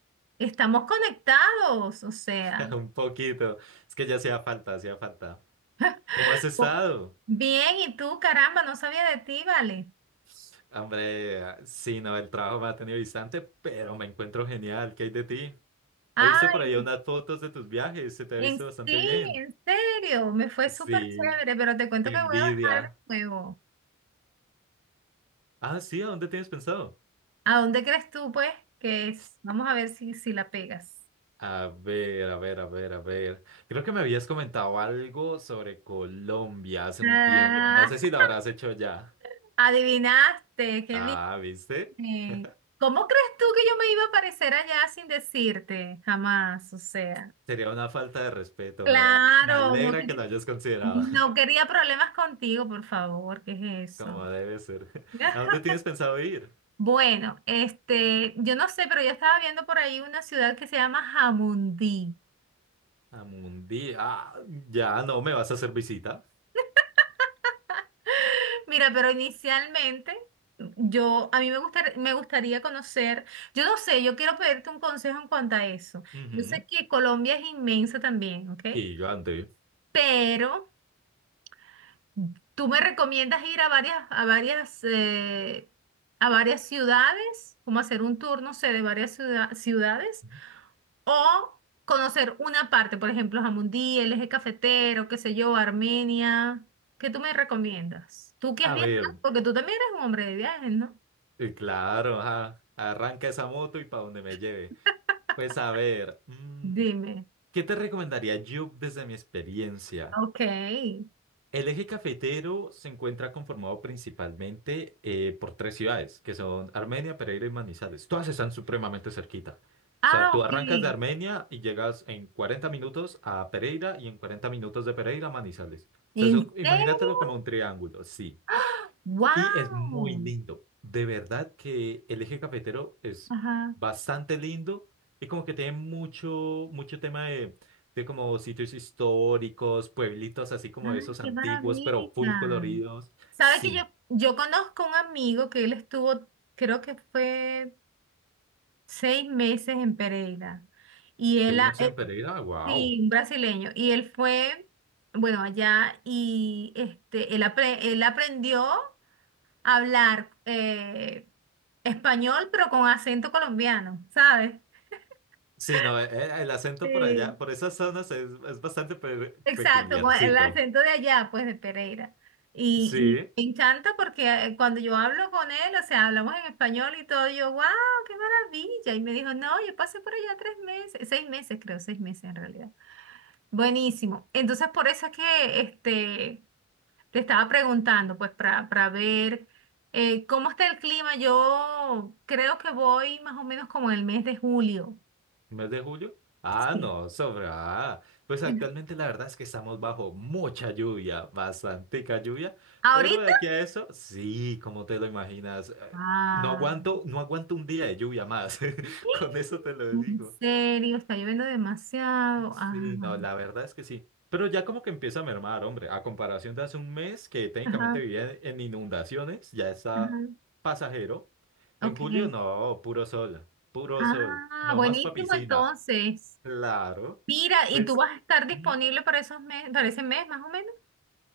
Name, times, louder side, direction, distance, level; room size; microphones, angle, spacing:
voice 1, 0.4-2.7 5.8-6.7 7.3-9.8 16.2-16.9 18.4-18.6 18.9-23.5 27.5-30.8 37.0-37.9 38.2-38.3 39.2-41.2 42.0-42.5 42.8-47.3 48.9-50.2 50.8-54.2 55.1-55.6 56.8-62.1 66.5-70.2 70.6-78.8 79.9-80.6 82.2-85.6 86.2-87.4 87.7-90.6 91.1-91.5 91.9-96.6 97.0-98.0 98.4-98.9 99.2-100.9 104.9-105.4 106.6-107.2 110.1-111.1 120.0-120.9 126.2-127.3 128.5-130.3 133.3-133.7 140.8-141.9 142.2-142.8 143.4-146.2 146.6-147.7 148.9-150.6 151.2-151.9 152.7-154.6 155.1-158.9 159.6-161.2 161.8-164.6 165.7-165.9 166.8-167.3 169.5-172.1 172.5-182.7 183.1-183.2 183.5-186.4 187.1-189.4 189.9-195.0 196.7-196.9 198.5-198.6 202.8-203.4 205.9-206.7 209.0-209.3 209.9-213.3 217.7-218.0 220.0-220.3 221.8-222.3 224.0-226.2 227.3-230.8, right 8 dB, 65° right, 0.4 m, -25 dB
voice 2, 2.4-5.4 6.2-7.1 10.3-15.5 16.2-19.4 20.9-21.3 22.0-22.9 25.6-26.9 31.4-39.1 40.9-41.9 42.3-42.4 47.5-51.1 54.0-56.5 63.1-66.2 76.1-76.6 78.7-79.5 98.6-99.2 101.4-104.7 105.4-106.8 107.5-110.2 111.5-119.5 120.1-125.8 126.2-128.3 129.4-130.6 130.8-133.3 133.8-134.8 135.3-137.5 138.0-143.0 143.6-143.8 151.5-152.9 165.6-169.3 169.6-170.5 172.8-173.3 195.5-196.1 196.4-198.0 198.3-206.0 206.4-210.3 212.7-214.0 214.3-220.1 220.6-221.2 221.8-223.4 223.7-224.4 224.6-225.6 226.4-227.1 227.7-227.9 228.5-228.7, right 3 dB, 80° right, 1.0 m, -31 dB
5.6 x 4.4 x 5.9 m
head